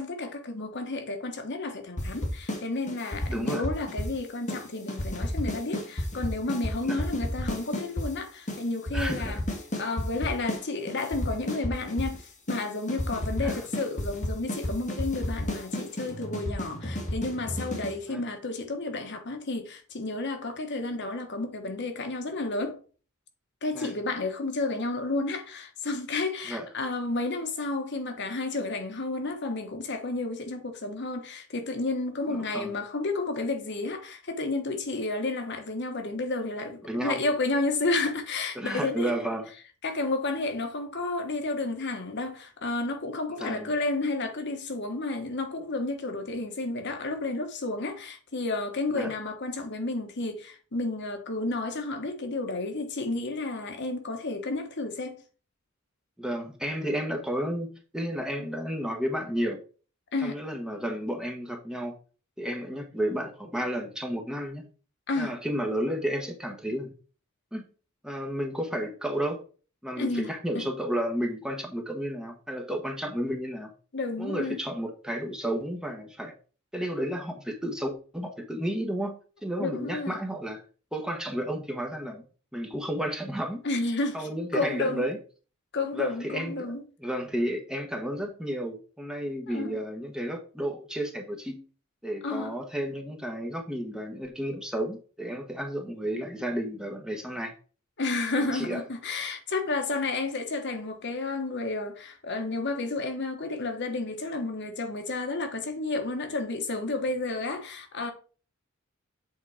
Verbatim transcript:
tất cả các cái mối quan hệ cái quan trọng nhất là phải thẳng thắn. Thế nên là Đúng nếu rồi. là cái gì quan trọng thì mình phải nói cho người ta biết. Còn nếu mà mình không nói là người ta không có biết luôn á. Thì nhiều khi là uh, với lại là chị đã từng có những người bạn nha, mà giống như có vấn đề thực sự, giống giống như chị có một cái người bạn mà chị chơi từ hồi nhỏ. Thế nhưng mà sau đấy khi mà tụi chị tốt nghiệp đại học á, thì chị nhớ là có cái thời gian đó là có một cái vấn đề cãi nhau rất là lớn. Cái chị với bạn ấy không chơi với nhau nữa luôn á. Xong cái uh, mấy năm sau khi mà cả hai trưởng thành hơn á, và mình cũng trải qua nhiều cái chuyện trong cuộc sống hơn, thì tự nhiên có một ngày mà không biết có một cái việc gì á, thế tự nhiên tụi chị liên lạc lại với nhau và đến bây giờ thì lại lại yêu quý nhau như xưa. Đấy, dạ vâng. Các cái mối quan hệ nó không có đi theo đường thẳng đâu, ờ, nó cũng không có phải là cứ lên hay là cứ đi xuống, mà nó cũng giống như kiểu đồ thị hình sin vậy đó, lúc lên lúc xuống ấy. Thì ờ, cái người nào mà quan trọng với mình thì mình ờ, cứ nói cho họ biết cái điều đấy, thì chị nghĩ là em có thể cân nhắc thử xem. Vâng, em thì em đã có, tất nhiên là em đã nói với bạn nhiều. Trong À, những lần mà gần bọn em gặp nhau thì em đã nhắc với bạn khoảng ba lần trong một năm nhé. Thế à, là khi mà lớn lên thì em sẽ cảm thấy là "Ừ, à, mình có phải cậu đâu mà mình phải nhắc nhở cho cậu là mình quan trọng với cậu như nào, hay là cậu quan trọng với mình như nào." Mỗi đúng người phải rồi. chọn một thái độ sống và phải, cái điều đấy là họ phải tự sống, họ phải tự nghĩ, đúng không? Chứ nếu mà mình Đúng nhắc rồi. mãi họ là tôi quan trọng với ông thì hóa ra là mình cũng không quan trọng lắm sau những cái Cũng hành động đúng, đấy. cũng Vâng, đúng, thì cũng em đúng. vâng thì em cảm ơn rất nhiều hôm nay vì À, ờ, những cái góc độ chia sẻ của chị, để à, có thêm những cái góc nhìn và những cái kinh nghiệm sống để em có thể áp dụng với lại gia đình và bạn bè sau này. Cảm ơn chị ạ. Chắc là sau này em sẽ trở thành một cái ờ, người ờ, ờ, nếu mà ví dụ em ờ, quyết định lập gia đình thì chắc là một người chồng người cha rất là có trách nhiệm luôn, đã chuẩn bị sống từ bây giờ á. Ờ,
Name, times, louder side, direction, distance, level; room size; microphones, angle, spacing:
voice 1, 0.0-9.4 9.8-22.8 23.6-39.1 39.8-55.2 58.4-58.5 60.1-60.4 65.1-65.4 70.0-70.7 73.9-74.6 79.6-80.2 83.6-85.1 85.7-86.8 89.5-89.8 92.2-92.6 98.0-108.1, left 2 dB, 55° left, 1.2 m, -31 dB
sound 1, 2.0-2.6 2.9-4.2 4.5-4.6 4.9-8.1 8.5-8.6 8.9-10.6 10.9-12.2 12.5-12.6 12.9-18.0, left 1 dB, 35° left, 1.8 m, -32 dB
voice 2, 3.3-3.6 6.8-7.0 8.9-9.4 13.4-13.6 18.1-18.2 23.7-23.9 26.5-26.7 32.3-32.7 36.8-37.2 38.6-39.5 43.4-43.7 48.9-49.1 56.2-59.6 60.2-61.9 62.4-64.7 65.2-66.9 67.5-67.7 68.0-69.4 69.8-73.7 74.2-76.3 76.7-80.6 80.9-82.2 82.5-83.6 84.1-85.2 85.9-86.7 87.0-91.6 92.0-97.5 98.4-98.8, equal, 5° right, 1.1 m, -32 dB
7.8 x 4.0 x 4.8 m
head